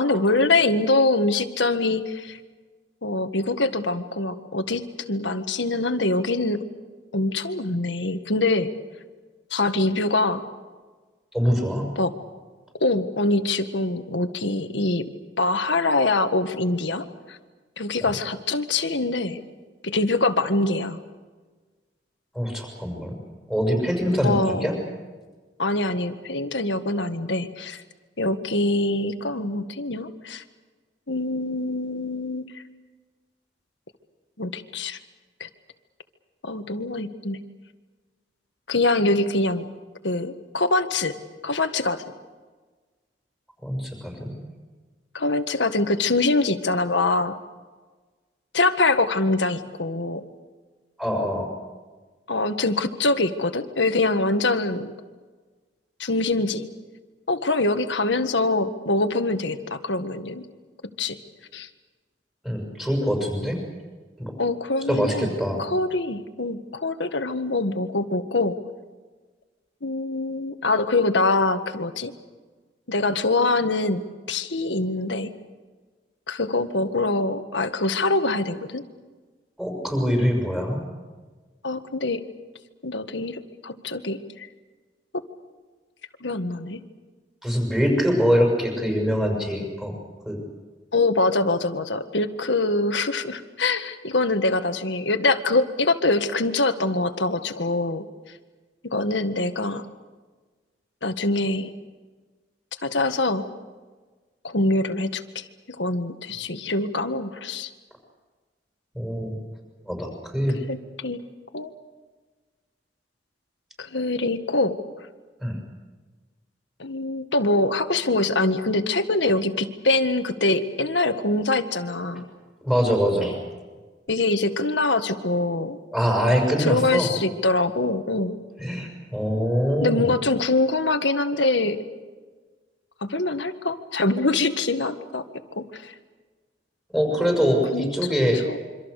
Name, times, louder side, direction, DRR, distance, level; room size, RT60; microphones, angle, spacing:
voice 1, 0.0-2.4 3.0-6.6 7.1-8.7 9.5-10.4 11.9-12.1 12.8-15.0 15.4-17.4 17.8-19.4 19.8-21.0 24.2-24.7 25.6-27.8 28.2-30.4 31.1-32.6 34.4-35.0 35.4-35.5 36.4-37.4 38.7-39.7 40.0-41.2 41.4-42.0 45.1-47.3 48.5-50.3 52.3-54.9 56.0-56.7 57.3-60.4 61.0-61.2 61.5-61.7 64.4-65.3 65.6-68.6 69.8-72.1 72.9-74.0 74.3-75.3 76.3-78.8 81.6-82.2 82.8-84.5 86.2-86.8 90.9-98.0 98.8-99.8 101.0-101.7 102.8-103.4 104.4-107.7 110.7-111.2 111.5-111.7 113.8-114.8 116.8-122.2 124.1-125.8 126.6-128.4 129.8-131.8 133.0-135.2 135.5-135.9 137.7-137.9 138.3-138.6, left 2 dB, 90° left, 8 dB, 1.7 m, -24 dB
voice 2, 11.3-11.9 18.0-18.1 22.3-23.1 23.5-24.7 43.6-44.3 51.0-51.5 62.4-63.6 64.2-64.3 64.9-65.6 79.6-80.8 87.4-89.9 90.3-90.4 108.9-109.3 109.9-110.6 115.4-115.5 122.6-123.4 125.9-127.1 128.6-130.1 136.9-138.4, equal, ahead, 2 dB, 6.4 m, -23 dB
26.5 x 25.0 x 6.7 m, 1.4 s
head